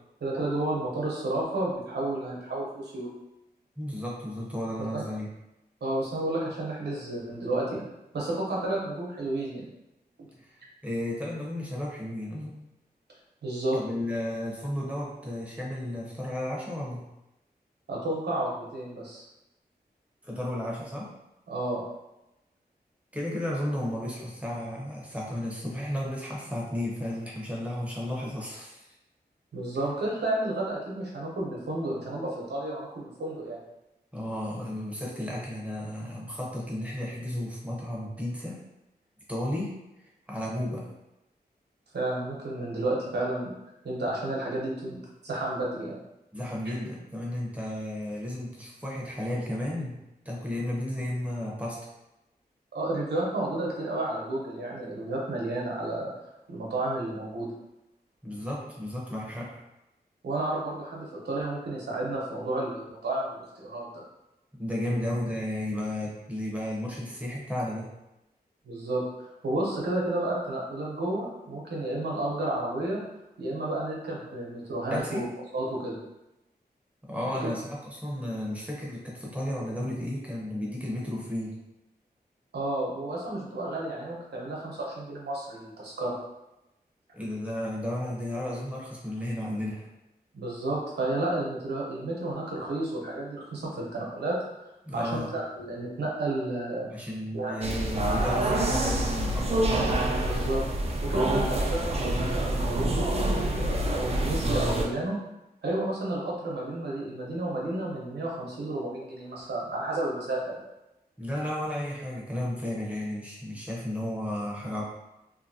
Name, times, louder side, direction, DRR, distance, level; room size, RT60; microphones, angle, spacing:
voice 1, 0.2-3.1 4.9-5.0 5.8-7.9 8.1-9.6 13.4-13.8 17.9-19.2 21.5-21.8 29.5-33.6 41.9-43.5 43.8-46.0 52.7-56.1 56.5-57.5 60.2-64.0 68.6-73.0 73.4-75.3 75.5-76.0 77.4-77.5 82.5-86.2 90.3-94.7 94.9-96.9 97.3-97.5 100.2-100.6 101.0-105.2 105.6-110.6, right 2 dB, 85° right, -3 dB, 0.9 m, -31 dB
voice 2, 3.8-5.3 10.4-12.6 13.7-17.1 20.2-21.1 23.1-28.9 34.1-38.6 39.3-39.7 40.3-40.9 46.3-50.0 50.2-51.9 58.2-59.6 64.5-67.9 74.9-75.2 77.1-81.6 87.1-89.9 94.8-95.3 96.9-99.7 111.2-114.8, left 1 dB, 10° right, -4 dB, 0.8 m, -33 dB
sound 1, 97.6-104.9, right 1 dB, 40° right, 0.4 m, -27 dB
2.8 x 2.6 x 2.7 m, 0.93 s
wide cardioid pair, 115°, 17 cm